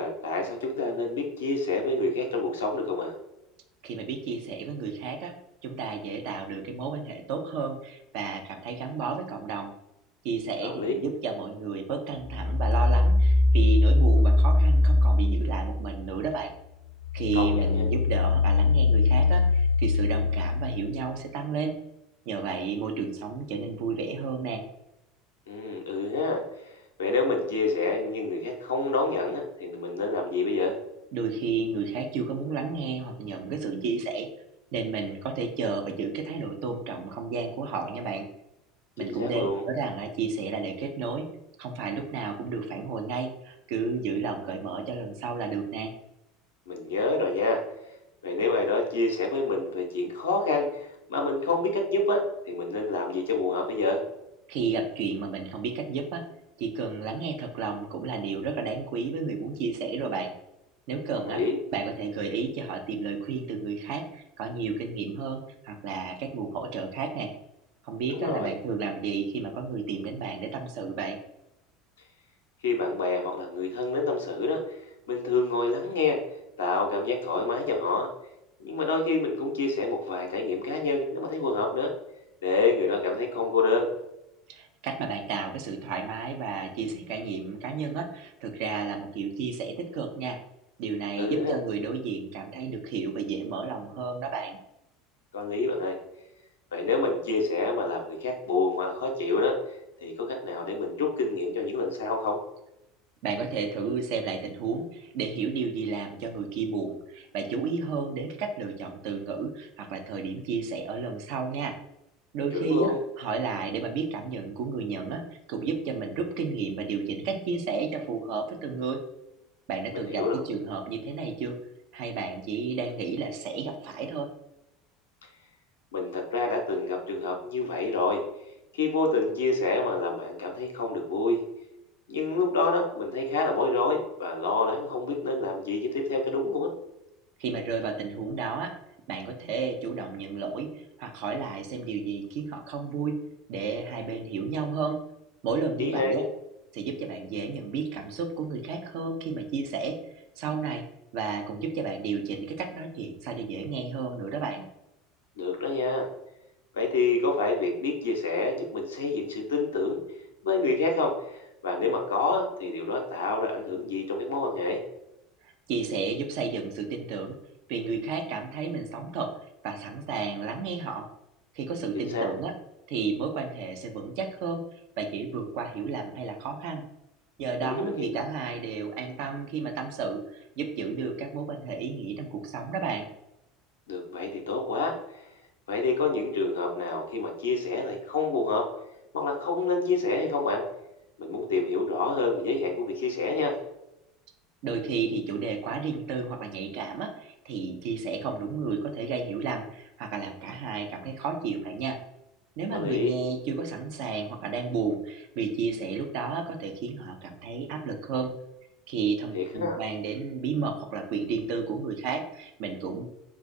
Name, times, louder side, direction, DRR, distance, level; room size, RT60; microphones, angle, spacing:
voice 1, 0.0-3.1 10.6-10.9 17.3-17.9 25.5-26.7 27.0-30.7 39.0-39.6 46.7-47.6 48.2-54.0 61.3-61.6 68.1-68.5 72.6-74.8 75.1-76.2 76.6-78.1 78.6-81.9 82.4-83.9 91.2-91.6 95.3-95.9 96.7-102.4 112.5-113.0 119.9-120.4 125.2-125.3 125.9-128.2 128.7-131.4 132.1-136.7 145.8-146.2 155.4-156.1 156.7-160.0 160.4-164.8 171.9-172.3 177.6-178.2 183.9-185.2 185.7-188.6 189.1-190.6 191.2-193.5 202.7-203.1 209.3-209.8, left 3 dB, 75° left, 3 dB, 0.6 m, -28 dB
voice 2, 3.8-5.3 5.6-9.7 10.2-16.5 17.1-21.7 22.3-24.6 31.1-34.3 34.7-38.3 39.0-41.3 41.6-45.9 54.5-56.2 56.6-60.3 60.9-61.4 61.7-67.3 67.8-71.2 84.5-90.4 90.8-94.6 103.2-111.8 112.3-115.2 115.5-119.0 119.7-121.6 121.9-124.3 137.4-138.7 139.1-143.2 143.5-145.0 145.4-146.2 146.7-150.8 151.1-154.6 165.4-167.3 167.7-169.3 169.6-171.1 171.5-172.5 172.9-174.6 175.0-176.8 177.4-183.1 194.6-202.0 202.6-208.3 208.9-213.0, right 5 dB, 60° right, 4 dB, 0.6 m, -32 dB
sound 1, 12.3-16.2 16.6-21.1, left 2 dB, ahead, 0.6 m, -22 dB
2.4 x 2.3 x 4.0 m, 0.87 s
figure-of-eight pair, 70°, 0 cm